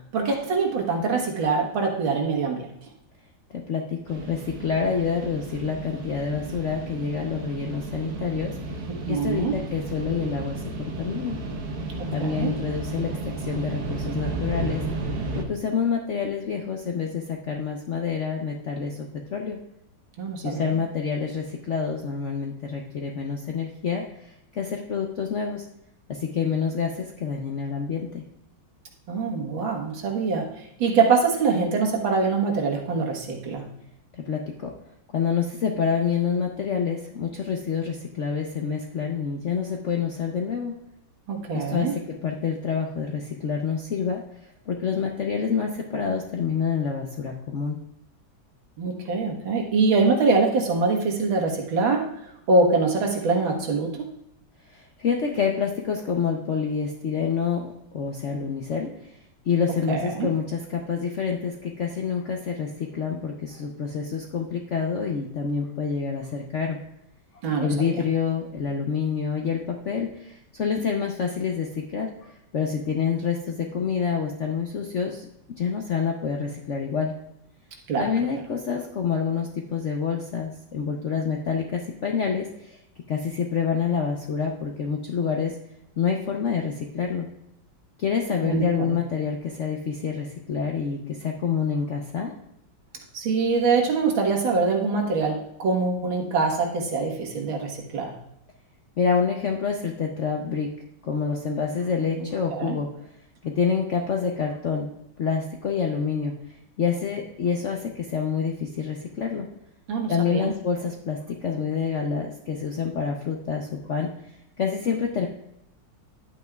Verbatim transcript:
¿Por qué es tan importante reciclar para cuidar el medio ambiente? Te platico, reciclar ayuda a reducir la cantidad de basura que llega a los rellenos sanitarios y esto evita que el suelo y el agua se contaminen. También reduce la extracción de recursos naturales porque usamos materiales viejos en vez de sacar más madera, metales o petróleo. Vamos a Usar ver. materiales reciclados normalmente requiere menos energía que hacer productos nuevos, así que hay menos gases que dañen el ambiente. Oh, wow, no sabía. ¿Y qué pasa si la gente no separa bien los materiales cuando recicla? Te platico. Cuando no se separan bien los materiales, muchos residuos reciclables se mezclan y ya no se pueden usar de nuevo. Okay. Esto hace que parte del trabajo de reciclar no sirva porque los materiales mal separados terminan en la basura común. Ok, ok. ¿Y hay materiales que son más difíciles de reciclar o que no se reciclan en absoluto? Fíjate que hay plásticos como el poliestireno o sea, el unicel y los okay. envases con muchas capas diferentes que casi nunca se reciclan porque su proceso es complicado y también puede llegar a ser caro. Ah, el vidrio, el aluminio y el papel suelen ser más fáciles de reciclar, pero si tienen restos de comida o están muy sucios, ya no se van a poder reciclar igual. Claro. También hay cosas como algunos tipos de bolsas, envolturas metálicas y pañales que casi siempre van a la basura porque en muchos lugares no hay forma de reciclarlo. ¿Quieres saber de algún material que sea difícil de reciclar y que sea común en casa? Sí, de hecho me gustaría saber de algún material común en casa que sea difícil de reciclar. Mira, un ejemplo es el Tetra Brick, como los envases de leche o jugo, que tienen capas de cartón, plástico y aluminio, y, hace, y eso hace que sea muy difícil reciclarlo. Ah, no También sabía. Las bolsas plásticas muy delgadas que se usan para frutas o pan, casi siempre ter-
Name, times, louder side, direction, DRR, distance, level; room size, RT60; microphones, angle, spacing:
voice 1, 0.1-2.7 9.1-9.5 12.2-12.5 20.2-20.8 29.1-33.6 41.3-41.9 48.8-54.0 59.9-60.3 67.4-68.0 77.9-78.3 88.4-89.0 93.1-98.1 102.2-102.8 109.9-110.5, right 4 dB, 85° right, 1 dB, 2.2 m, -24 dB
voice 2, 3.5-11.4 12.1-14.8 15.3-19.0 19.3-19.6 20.4-25.7 26.1-28.2 34.2-34.7 35.1-40.8 41.5-44.2 44.7-47.8 54.7-59.2 59.4-66.8 67.6-75.3 75.6-77.1 78.0-82.8 83.1-85.6 86.0-87.3 88.0-92.3 99.0-100.7 101.0-102.9 103.4-104.9 105.2-106.4 106.8-109.5 110.1-114.1 114.6-115.3, left 6 dB, 65° left, 2 dB, 0.7 m, -27 dB
sound 1, 4.1-15.4, right 3 dB, 55° right, 1.4 m, -33 dB
11.5 x 8.6 x 2.3 m, 0.81 s
omnidirectional pair, 2.1 m